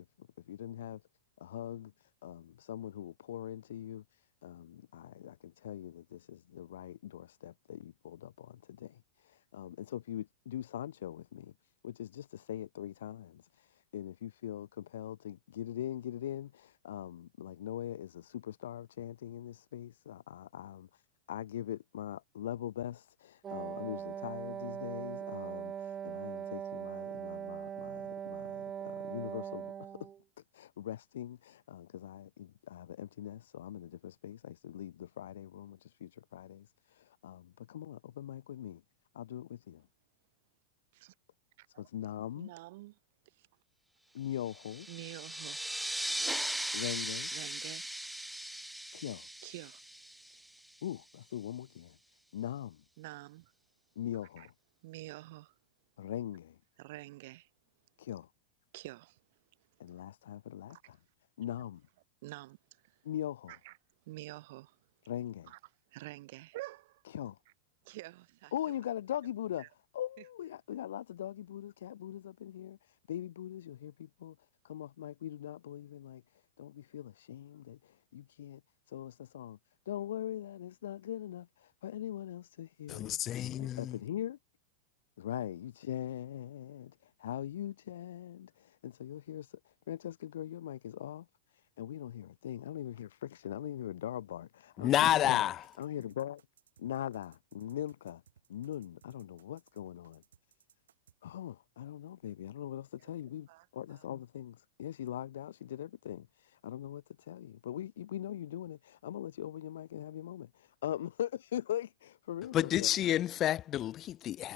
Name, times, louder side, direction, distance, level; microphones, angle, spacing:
voice 1, 0.2-1.0 1.4-21.0 21.3-30.1 30.5-38.8 39.1-39.8 41.8-42.5 44.1-44.9 46.7-47.3 48.9-49.3 50.8-52.0 52.3-52.8 54.0-54.5 56.0-56.6 58.0-58.3 59.8-61.0 61.4-61.8 63.0-63.5 65.1-65.5 67.1-67.4 68.5-69.7 69.9-74.4 74.6-78.6 78.9-79.6 79.9-84.4 85.2-95.5 95.8-96.4 96.8-98.2 98.5-100.2 101.2-103.5 103.7-112.9, left 11 dB, 75° left, 1.0 m, -42 dB
Wind instrument woodwind instrument, 23.4-30.2, right 8 dB, 30° right, 1.4 m, -41 dB
voice 2, 42.3-43.0 43.2-43.5 44.9-45.6 47.3-47.9 49.4-49.8 53.0-53.5 54.4-54.5 54.8-55.6 56.8-57.5 58.7-60.0 60.7-60.8 62.2-63.1 63.5-63.8 64.0-64.9 65.5-65.6 65.9-67.0 67.8-68.5 69.6-69.7 70.2-70.3 103.0-103.1 103.5-104.0, right 19 dB, 60° right, 6.8 m, -48 dB
sound 1, 44.5-50.7, right 1 dB, 5° right, 2.3 m, -38 dB
voice 3, 82.9-84.0 94.8-95.6 112.5-114.5, left 12 dB, 35° left, 2.0 m, -30 dB
sound 2, 95.3-101.2, right 9 dB, 80° right, 6.8 m, -64 dB
hypercardioid pair, 100°, 0 cm